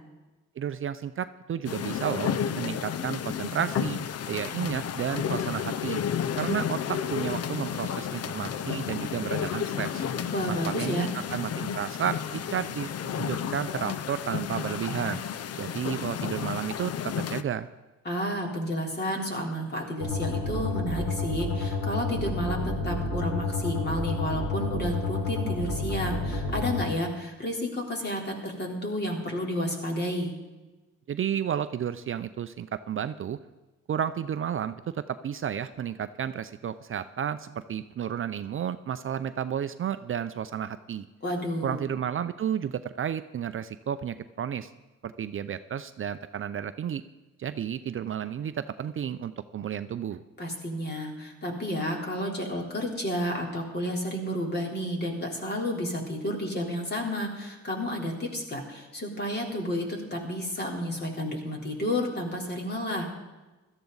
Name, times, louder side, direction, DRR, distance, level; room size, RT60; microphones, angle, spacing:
voice 1, 0.6-6.0 6.4-10.1 10.5-12.9 13.2-15.2 15.6-17.7 31.1-33.4 33.9-41.1 41.6-44.7 45.0-47.0 47.4-50.2, right 9 dB, 45° right, 11 dB, 0.5 m, -32 dB
sound 1, 1.6-17.4, left 8 dB, 55° left, 0.7 m, -32 dB
voice 2, 10.3-11.1 18.0-30.3 41.2-41.8 50.4-63.1, equal, 35° left, 0 dB, 3.6 m, -31 dB
sound 2, 20.0-26.8, left 2 dB, 85° left, 4.8 m, -30 dB
17.0 x 13.5 x 4.0 m, 1.2 s
cardioid pair, 90°, 30 cm